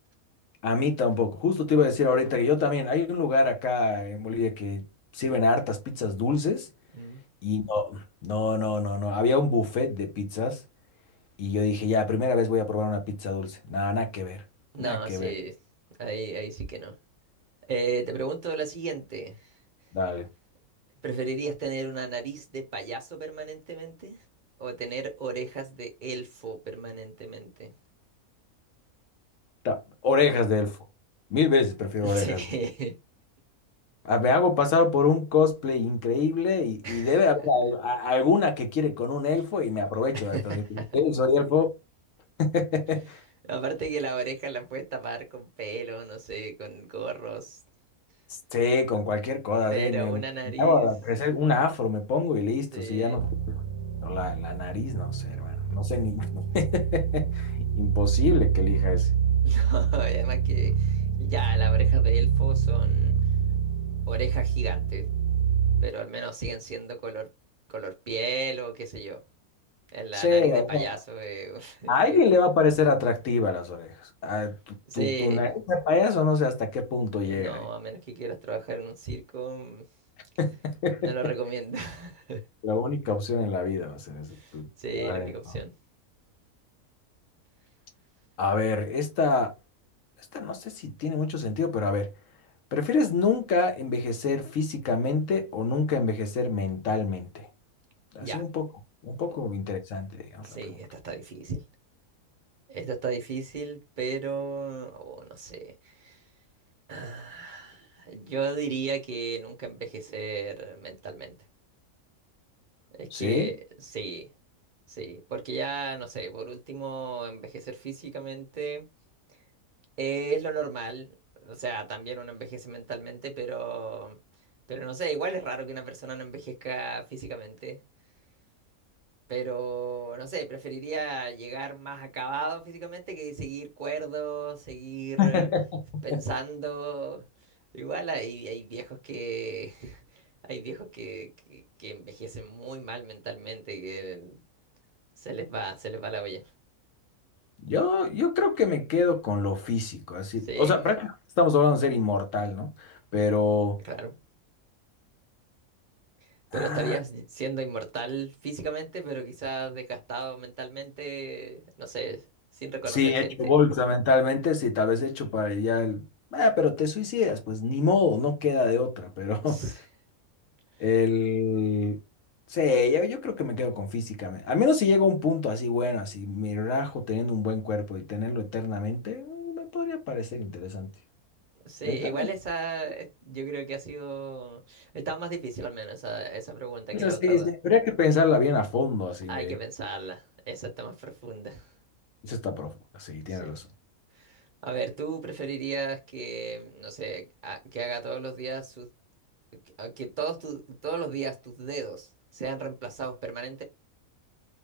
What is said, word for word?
A mí tampoco. Justo te iba a decir ahorita que yo también, hay un lugar acá en Bolivia que sirven hartas pizzas dulces Mm. y no, no, no, no, no. Había un buffet de pizzas y yo dije, ya, primera vez voy a probar una pizza dulce. Nada, nada que ver, nada No, que ver. sí, ahí, ahí sí que no. Eh, te pregunto la siguiente. Dale. ¿Preferirías tener una nariz de payaso permanentemente o tener orejas de elfo permanentemente? Ta- Orejas de elfo. Mil veces prefiero orejas. Sí. Ah, me hago pasar por un cosplay increíble y, y debe haber al- a- alguna que quiere con un elfo y me aprovecho de esto. Yo soy elfo. Aparte que la oreja la puedes tapar con pelo, no sé, con gorros, Sí, con cualquier cosa, sí, pero me, me una hago nariz, crecer un afro, me pongo y listo, si ya sí. no, no, la, la nariz, no sé, hermano, no sé ni, imposible que elija ese. Además que ya las orejas de elfo son orejas gigantes, pero al menos siguen siendo color, color piel o qué sé yo. En la Sí, nariz de o sea, payaso, eh, a alguien le va a parecer atractiva las orejas, a tu, tu, tu sí, nariz de payaso no sé hasta qué punto llega no, ahí. a menos que quieras trabajar en un circo, mm, no lo recomiendo. La única opción en la vida va a ser eso, tu- Sí, la trabajar única en- opción. A ver, esta, esta no sé si tiene mucho sentido, pero a ver. ¿Prefieres nunca envejecer físicamente o nunca envejecer mentalmente? Así Ya, un poco, un poco interesante, digamos, la sí, esta pregunta. está difícil. Esta está difícil, pero, oh, no sé. Ah, yo diría que nunca envejecer mentalmente. Es ¿Sí? que sí, sí, porque ya, no sé, por último, envejecer físicamente es lo normal. O sea, también uno envejece mentalmente, pero, pero no sé, igual es raro que una persona no envejezca físicamente. Pero, no sé, preferiría llegar más acabado físicamente que seguir cuerdo, seguir pensando. Igual hay, hay viejos que. Hay viejos que, que, que envejecen muy mal mentalmente, que se les va, se les va la olla. Yo, yo creo que me quedo con lo físico, así. O sea, Sí, prácticamente estamos hablando de ser inmortal, ¿no? Pero, claro. Pero ah, estarías siendo inmortal físicamente, pero quizás desgastado mentalmente, no sé, sin reconocer sí, hecho gente. bolsa mentalmente, sí, tal vez hecho para ya el... Ah, pero te suicidas, pues ni modo, no queda de otra, pero el... Sí, yo, yo creo que me quedo con físicamente. Al menos si llega a un punto así bueno, así me rajo teniendo un buen cuerpo y tenerlo eternamente, mm, me podría parecer interesante. Sí, igual Mentalmente. esa, eh, yo creo que ha sido, está más difícil al menos esa, esa pregunta que Esa la otra sí, sí, dos. habría que pensarla bien a fondo, así Hay que de... pensarla, esa está más profunda. Eso está profundo, sí, tienes Sí. razón. A ver, ¿tú preferirías que, no sé, a- que haga todos los días, sus- que, que todos, tus- todos los días tus dedos sean reemplazados permanente,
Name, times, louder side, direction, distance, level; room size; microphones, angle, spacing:
voice 1, 0.6-4.8 5.1-6.7 7.4-10.6 11.4-14.4 14.8-15.3 19.9-20.3 29.6-30.8 31.3-32.4 34.0-40.6 40.9-41.7 42.4-43.2 48.5-50.2 50.6-53.2 53.5-53.6 54.0-59.1 70.1-71.0 71.9-73.9 74.2-77.7 80.4-81.3 82.6-84.7 85.0-85.3 88.4-89.5 90.3-92.1 92.7-97.5 98.1-98.7 99.0-100.5 113.1-113.5 135.2-136.2 147.6-151.1 151.4-153.8 156.5-157.0 162.9-166.0 166.3-169.6 170.8-172.0 172.5-180.9 181.8-182.3 186.9-189.5 192.2-193.6, left 4 dB, 65° left, 1.1 m, -25 dB
voice 2, 14.7-15.5 16.0-16.9 17.7-19.5 21.0-24.2 24.6-27.7 32.0-32.9 36.8-37.2 40.1-41.0 42.9-43.0 43.4-47.6 49.7-50.9 52.7-53.2 59.4-63.2 64.1-65.1 65.8-67.3 67.7-69.2 69.9-72.2 74.9-75.4 77.2-79.8 81.0-82.4 84.3-85.7 98.2-98.4 100.4-101.6 102.7-106.2 106.9-111.4 113.0-114.3 114.9-118.9 120.0-121.1 121.4-124.2 124.7-127.8 129.3-135.5 136.0-137.2 137.7-140.2 140.5-144.4 145.2-146.4 150.4-150.8 153.8-154.2 156.5-162.2 162.5-163.4 169.4-169.8 181.6-187.5 189.3-191.7 193.3-193.6 194.2-198.9 199.8-202.1 202.3-203.6, right 4 dB, 45° right, 0.7 m, -35 dB
sound 1, 53.2-65.9, right 8 dB, 90° right, 1.1 m, -25 dB
2.9 x 2.5 x 3.3 m
omnidirectional pair, 1.5 m